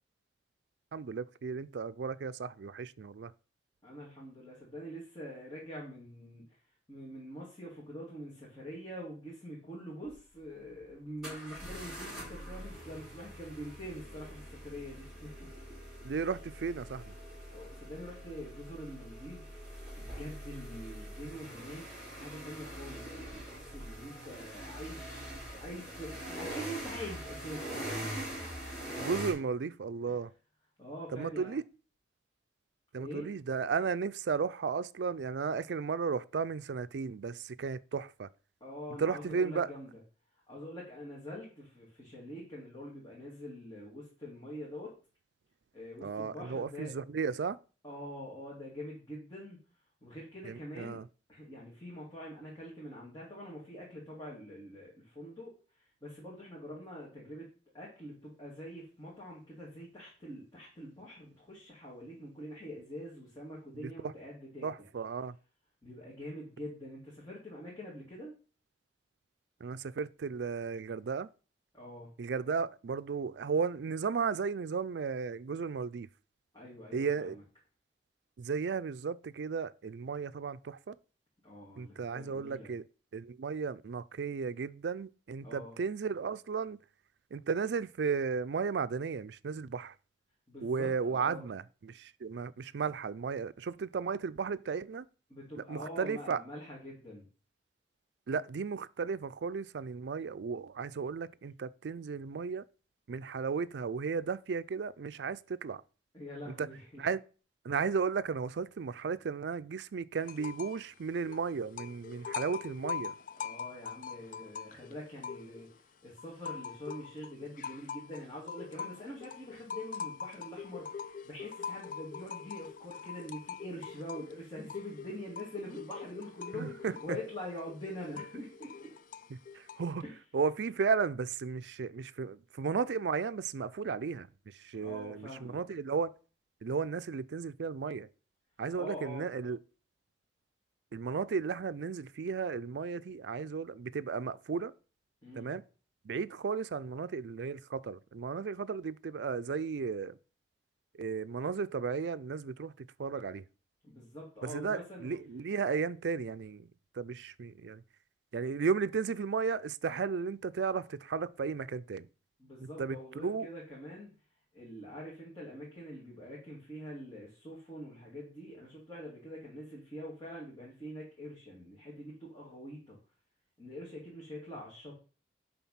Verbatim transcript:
الحمد لله بخير. انت اخبارك ايه يا صاحبي؟ وحشني والله. انا الحمد لله، صدقني لسه راجع من من من مصيف وكده ومن سفريه، وجسمي كله بص آه، م- محتاج نزول تنفس. يعني الواحد كان بينتهي الصراحه في السفريه دي. ليه رحت فين يا صاحبي؟ صدقني رحت جزر المالديف. بجد الدنيا هناك حاجه تانية خالص. تحس ان انت عايش عايش عايش عايش اساسا. جزر المالديف، الله. اه طب ما فاهم يعني. تقولي طب ما ايه. تقوليش ده، انا نفسي اروحها اصلا. يعني انا اخر مره روحتها من سنتين بس كانت تحفه. اه انت انا رحت عاوز فين اقول لك بقى؟ جامده. عاوز اقول لك انا نزلت في في شاليه، كان اللي هو اللي بيبقى نازل وسط الميه دوت. آه، وسط اه، اللي البحر هو في ده. الزحلية صح؟ اه اه ده جامد جدا. وغير كده جم... كمان اه. يعني في مطاعم انا اكلت من عندها. طبعا هو في اكل تبع ال- ال- الفندق، بس برضو احنا جربنا تجربة اكل بتبقى زي في مطعم كده، زي تحت ال... تحت البحر، بتخش حواليك من كل ناحية ازاز وسمك دي ودنيا وانت تحفه. قاعد بتاكل. تحفه، اه. بيبقى جامد جدا. انت سافرت اماكن قبل كده؟ انا سافرت ال- الغردقه. اه. الغردقه برضو هو نظامها زي نظام آه، جزر المالديف. ايوه ايوه هي فاهمك. زيها بالظبط كده. المية طبعا تحفة. اه انت الغردقة عايز اقول جميلة. لك المية نقية جدا. انت اه بتنزل اصلا، انت نازل في مية معدنية، مش نازل بحر. و... بالظبط اه. وعدمة، مش ما... مش مالحة المية. شفت انت مية البحر بتاعتنا؟ لا بتبقى اه م- مختلفة. مالحة جدا. لا دي مختلفة خالص عن المية. وعايز اقول لك انت بتنزل المية من حلاوتها وهي دافية كده، مش عايز تطلع. يا انت لهوي. عايز انا عايز اقول لك، انا وصلت لمرحله ان انا جسمي كان بيبوش من الميه، من من حلاوه الميه. اه يا عم، خلي بالك يعني. السفر لشرم الشيخ بجد جميل جدا. يعني عاوز اقول لك كمان، بس انا مش عارف ليه بخاف دايما من البحر الاحمر. بحس ساعات ب- بيقعد يجي لي افكار كده ان في قرش بقى، والقرش هيسيب الدنيا، الناس اللي في البحر دول كلهم ويطلع يعضنا انا. هو هو في فعلا، بس مش مش في في مناطق معينه بس مقفول عليها. مش اه مش فاهمك. مناطق اللي هو اللي هو الناس اللي بتنزل فيها الميه. عايز اقول اه لك ان اه ال- المناطق اللي احنا بننزل فيها الميه دي، عايز اقول لك بتبقى مقفوله. امم تمام. بعيد خالص عن المناطق اللي هي الخطر. المناطق الخطر دي بتبقى زي آه، مناظر طبيعية الناس بتروح تتفرج عليها. بالظبط اه. بس ده ومثلا لي- ليها أيام تاني. يعني انت مش يعني يعني اليوم اللي بتنزل في المية استحالة ان انت تعرف تتحرك في أي مكان تاني. انت بالظبط اه. وغير بتروح. كده كمان، ال- عارف انت الاماكن اللي بيبقى راكن فيها ال- السفن والحاجات دي، انا شفت واحد قبل كده كان نازل فيها وفعلا بيبقى في هناك قرش. يعني الحته دي بتبقى غويطه، ان القرش اكيد مش هيطلع على الشط.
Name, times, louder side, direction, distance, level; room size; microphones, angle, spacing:
voice 1, 0.9-3.3 16.0-17.1 29.0-30.3 31.1-31.6 32.9-38.3 39.0-39.7 46.0-47.6 50.4-51.1 63.8-64.1 64.6-65.4 69.6-71.3 72.2-76.1 76.9-77.4 78.4-81.0 81.8-82.8 83.1-86.8 87.3-89.9 90.6-95.1 95.7-96.4 98.3-102.6 103.1-105.8 106.5-106.7 107.0-107.2 107.6-113.1 126.5-126.9 129.5-130.0 130.3-136.1 136.6-138.1 138.6-139.6 140.9-144.7 145.3-145.6 146.0-150.2 151.0-152.7 153.0-153.4 154.4-157.8 158.3-162.1 162.6-163.5, right 5 dB, 75° right, 0.4 m, -34 dB
voice 2, 3.8-6.4 6.9-15.4 16.2-16.3 17.5-19.5 20.0-28.4 30.8-31.6 33.0-33.3 38.6-39.9 40.5-44.9 45.7-46.9 47.8-49.6 50.0-51.0 51.3-55.5 55.8-57.5 57.7-64.7 65.8-68.3 71.7-72.1 76.5-77.4 81.4-82.7 85.4-85.8 90.5-91.5 95.3-97.3 106.1-107.0 113.4-128.9 130.0-130.1 134.8-135.6 138.8-139.3 145.2-145.5 153.8-155.1 162.4-164.1 164.5-173.0 173.6-174.9, equal, 25° left, 2.5 m, -45 dB
sound 1, 10.1-10.2 11.2-29.3, equal, 5° right, 5.4 m, -43 dB
sound 2, 110.2-110.9 111.1-115.8 116.2-130.0, left 6 dB, 50° left, 0.5 m, -43 dB
10.0 x 3.9 x 5.6 m
head